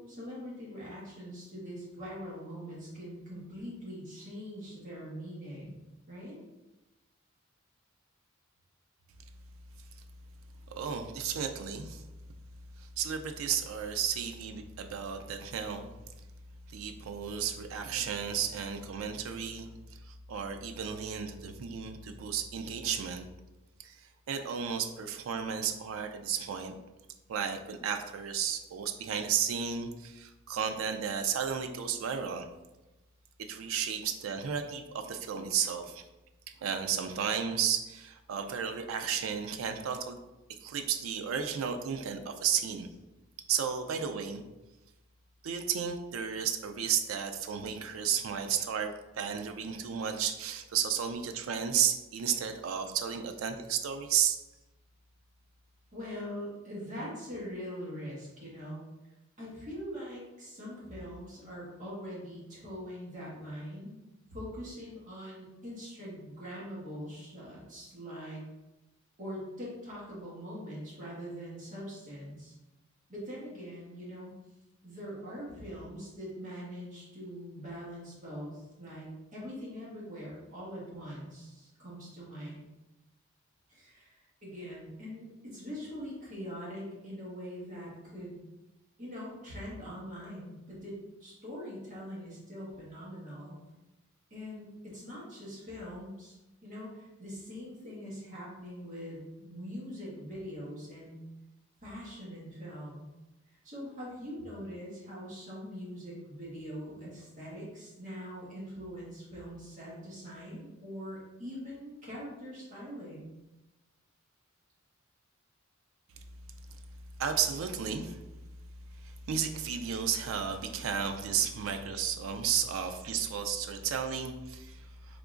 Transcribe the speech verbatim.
Celebrity reactions to these viral moments can completely change their meaning, right? Oh, definitely. Celebrities are savvy about that now. The posts, reactions, and commentary are even leaned to the meme to boost engagement, and it almost performance art at this point. Like when actors post behind the scene content that suddenly goes viral, it reshapes the narrative of the film itself. And sometimes a viral reaction can totally eclipse the original intent of a scene. So, by the way, do you think there is a risk that filmmakers might start pandering too much to social media trends instead of telling authentic stories? Well, that's a real risk, you know. I feel like some films are already towing that line, focusing on Instagrammable shots like or TikTokable moments rather than substance. But then again, you know, there are films that manage to balance both, like Everything Everywhere All at Once comes to mind again. And it's visually chaotic in a way that could, you know, trend online, but the storytelling is still phenomenal. And it's not just films, you know, the same thing is happening with music videos and fashion in film. So, have you noticed how some music video aesthetics now influence film set design or even character styling? Absolutely. Music videos have become these microcosms of visual storytelling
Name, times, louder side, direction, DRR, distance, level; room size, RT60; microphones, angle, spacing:
voice 1, 0.0-5.8 6.1-6.4 55.9-58.8 59.4-64.0 64.3-68.4 69.2-72.5 73.1-74.3 74.8-82.6 83.7-88.4 89.0-93.6 94.3-101.2 101.8-103.1 103.6-113.3, equal, 40° right, -7 dB, 1.3 m, -43 dB
voice 2, 10.7-12.0 12.8-15.9 16.7-19.7 20.0-23.3 23.8-26.7 27.3-32.5 33.4-36.0 36.5-40.2 40.6-42.9 43.5-44.4 45.4-54.4 117.2-118.2 119.0-125.2, right 7 dB, 80° right, 6 dB, 0.3 m, -33 dB
3.6 x 2.9 x 2.4 m, 1.0 s
head